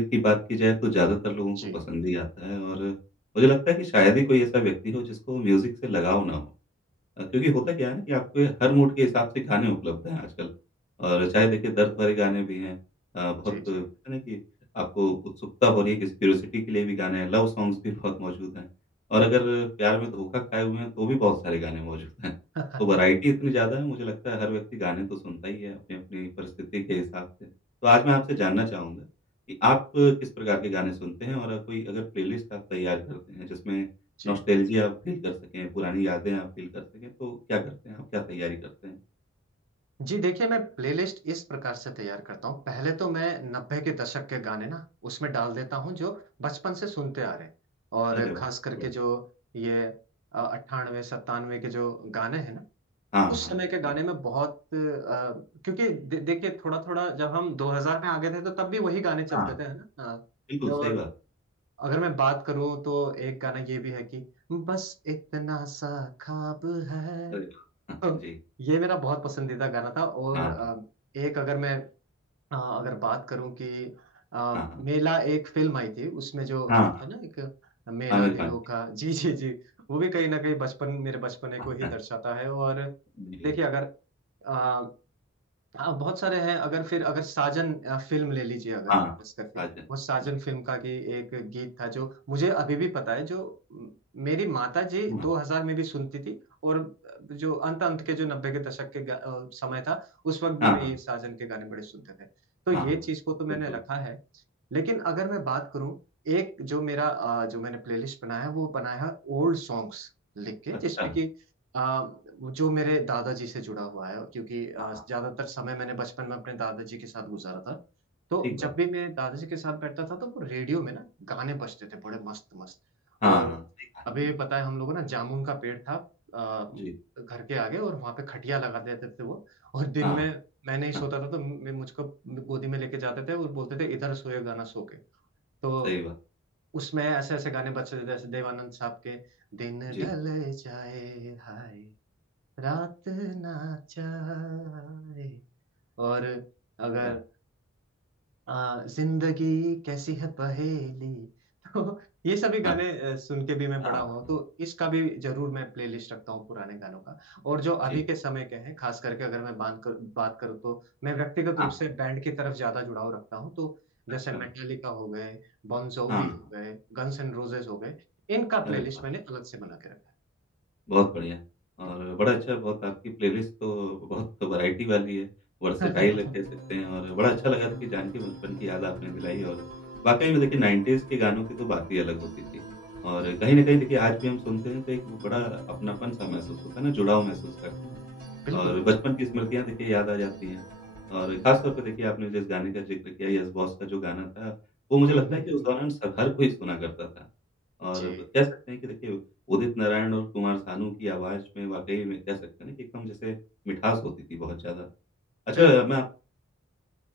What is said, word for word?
की बात की जाए तो ज़्यादातर लोगों को जी। पसंद ही आता है और मुझे लगता है कि शायद ही कोई ऐसा व्यक्ति हो जिसको म्यूज़िक से लगाव ना हो। अ, क्योंकि होता क्या है ना कि आपके हर मूड के हिसाब से गाने उपलब्ध हैं आजकल और चाहे देखिए दर्द भरे गाने भी हैं अ, बहुत जी, जी। है ना कि आपको उत्सुकता हो रही है, किसी क्यूरियोसिटी के लिए भी गाने हैं, लव सॉन्ग्स भी बहुत मौजूद हैं और अगर प्यार में धोखा खाए हुए हैं, तो भी बहुत सारे गाने मौजूद हैं। तो वैरायटी इतनी ज़्यादा है, मुझे लगता है हर व्यक्ति गाने तो सुनता ही है अपनी-अपनी परिस्थिति के हिसाब से। तो आज मैं आपसे जानना चाहूँगा कि आप किस प्रकार के गाने सुनते हैं और कोई अगर प्लेलिस्ट आप तैयार करते हैं जिसमें जी। नॉस्टैल्जिया आप फ़ील कर सकें, पुरानी यादें आप फ़ील कर सकें, तो क्या करते हैं आप? क्या तैयारी करते हैं? जी, देखिए मैं प्लेलिस्ट इस प्रकार से तैयार करता हूँ। पहले तो मैं नब्बे के दशक के गाने ना उसमें डाल देता हूँ जो बचपन से सुनते आ रहे हैं। और अरे वाह! ख़ास करके बढ़िया। जो ये अ, अट्ठानवे सत्तानवे के जो गाने हैं ना, हाँ, उस हाँ। समय के गाने में बहुत अ, क्योंकि दे देखिए थोड़ा-थोड़ा जब हम दो हज़ार में आ गए थे तो तब भी वही गाने हाँ, चलते थे, है ना? हाँ, बिल्कुल सही और बात। अगर मैं बात करूँ तो एक गाना ये भी है कि बस इतना सा ख्वाब है। अरे वाह! हाँ, तो जी। ये मेरा बहुत पसंदीदा गाना था और हाँ, हाँ। अ, एक अगर मैं अ, अगर बात करूँ कि अ, हाँ, हाँ। मेला एक फ़िल्म आई थी, उसमें जो हाँ, है हाँ। ना एक मेला आमिर खान दिलों की। का जी, जी, जी। वो भी कहीं न कहीं बचपन मेरे बचपने को ही दर्शाता है और जी। देखिए अगर अ, हाँ, बहुत सारे हैं अगर फिर अगर साजन अ, फ़िल्म ले लीजिए अगर हाँ, ख़ास करके, साजन। वो साजन फ़िल्म का कि एक गीत था जो मुझे अभी भी पता है जो उम, मेरी माताजी हाँ, दो हज़ार में भी सुनती थी और अ, जो अंत-अंत के जो नब्बे के दशक के ग अ, समय था, उस वक़्त भी हाँ, हाँ। वही साजन के गाने बड़े सुनते थे। तो हाँ, ये हाँ। चीज़ को तो मैंने बिल्कुल। रखा है। लेकिन अगर मैं बात करूँ, एक जो मेरा अ, जो मैंने प्लेलिस्ट बनाया है, वो बनाया है ओल्ड सॉन्ग्स लिख के अच्छा। जिसमें कि अ, जो मेरे दादाजी से जुड़ा हुआ है क्योंकि अ, हाँ, ज़्यादातर समय मैंने बचपन में अपने दादाजी के साथ गुज़ारा था। तो ठीक जब बात। भी मैं दादाजी के साथ बैठता था तो वो रेडियो में ना गाने बजते थे बड़े मस्त-मस्त हाँ, और हाँ। सही कहा अभी आपने। पता है हम लोगों ना जामुन का पेड़ था अ, जी। घर के आगे और वहाँ पे खटिया लगा देते थे वो और दिन हाँ। में मैं नहीं हाँ, सोता था तो मैं मुझको गोदी में लेके जाते थे और बोलते थे इधर सोएगा ना सो के। सही तो बात। उसमें ऐसे-ऐसे गाने बजते थे जैसे देवानंद साहब के दिन जी। ढल जाए हाय रात ना जाए और वाह! अगर अ, ज़िंदगी कैसी है पहेली तो ये सभी हाँ, गाने अ, सुन के भी मैं बड़ा हाँ, हुआ हूँ, तो इसका भी ज़रूर मैं प्लेलिस्ट रखता हूँ पुराने गानों का। और जो जी। अभी के समय के हैं, ख़ास करके अगर मैं बात कर बात करूँ तो मैं व्यक्तिगत रूप हाँ, से बैंड की तरफ ज़्यादा जुड़ाव रखता हूँ, तो जैसे अच्छा। मेटालिका हो गए, बॉन जोवी हाँ, हो गए, गन्स एंड रोज़ेज़ हो गए, इनका अरे प्लेलिस्ट वाह! मैंने अलग से बना के रखा है। बहुत बढ़िया जी। और बड़ा अच्छा बहुत आपकी प्लेलिस्ट तो बहुत वैराइटी वाली है, वर्सेटाइल है कह सकते हैं और बड़ा अच्छा लगा कि जान के बचपन की याद आपने दिलाई और वाक़ई में देखिए नाइंटीज़ के गानों की तो बात ही अलग होती थी और कहीं न कहीं देखिए आज भी हम सुनते हैं तो एक बड़ा अपनापन-सा महसूस होता है ना, जुड़ाव महसूस करते हैं बिल्कुल, और बिल्कुल। बचपन की स्मृतियाँ देखिए याद आ जाती हैं और ख़ास तौर पे देखिए आपने जिस गाने का ज़िक्र किया यस बॉस का जो गाना था, वो मुझे हुँ, लगता है हुँ, कि उस हुँ। दौरान स हर कोई सुना करता था और ब जी, कह सकते हैं कि देखिए उदित नारायण और कुमार सानू की आवाज़ में वाक़ई में कह सकते हैं ना कि एकदम जैसे मिठास होती थी बहुत ज़्यादा। अच्छा बिल्कुल। मैं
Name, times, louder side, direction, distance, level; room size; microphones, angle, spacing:
voice 1, 0.0-2.9 3.3-6.5 7.2-10.5 11.0-12.7 13.1-14.4 14.7-15.1 15.6-18.6 19.1-22.3 22.8-27.5 27.8-29.0 29.6-33.8 34.2-36.7 37.0-38.6 38.8-38.9 48.1-48.4 48.8-48.9 53.1-53.5 59.3-59.5 60.5-61.1 67.3-67.4 68.2-68.3 70.3-70.5 74.5-74.7 76.7-77.0 78.1-78.5 83.2-83.5 88.9-89.1 89.6-89.7 95.1-95.2 100.6-100.9 102.7-102.9 103.7-103.8 111.0-111.1 114.8-115.0 118.4-118.7 123.2-123.6 126.8-126.9 130.0-130.2 135.8-136.1 139.9-140.1 147.0-147.1 153.8-154.0 161.6-161.7 164.3-164.4 166.1-166.3 168.7-168.8 170.9-171.4 171.8-172.9 173.2-175.3 175.6-176.4 176.7-179.6 180.0-182.6 183.0-186.4 186.8-188.0 188.5-190.6 191.1-194.5 194.9-197.2 197.8-199.2 199.5-203.3 203.6-204.9 205.5-206.0, left 1 dB, 35° left, 1.1 m, -26 dB
voice 2, 40.0-47.5 47.9-49.3 49.5-50.0 50.3-52.6 53.3-60.2 60.6-61.0 61.8-64.2 64.5-67.4 68.0-68.3 68.6-70.8 71.1-71.9 72.5-74.0 74.3-76.7 77.0-77.5 77.9-79.6 79.9-82.9 83.4-83.9 84.4-84.9 85.7-88.9 89.5-89.6 89.9-96.4 96.6-102.0 102.7-104.2 104.7-106.0 106.3-110.1 110.4-111.3 111.7-117.8 118.3-122.7 123.2-123.5 124.1-126.0 126.3-129.4 129.7-130.4 130.6-135.0 135.6-136.0 136.7-139.2 139.5-141.9 142.6-145.4 146.0-146.5 146.8-147.2 148.5-151.3 151.7-160.8 161.0-163.8 164.1-165.4 165.6-168.0 168.3-170.0 175.8-176.0 188.5-188.9 195.1-195.7 197.9-198.3 205.6-205.8, right 4 dB, 85° right, 0.6 m, -30 dB
daydream pad, 175.9-192.0, right 2 dB, 45° right, 0.9 m, -43 dB
2.4 x 2.3 x 4.0 m
head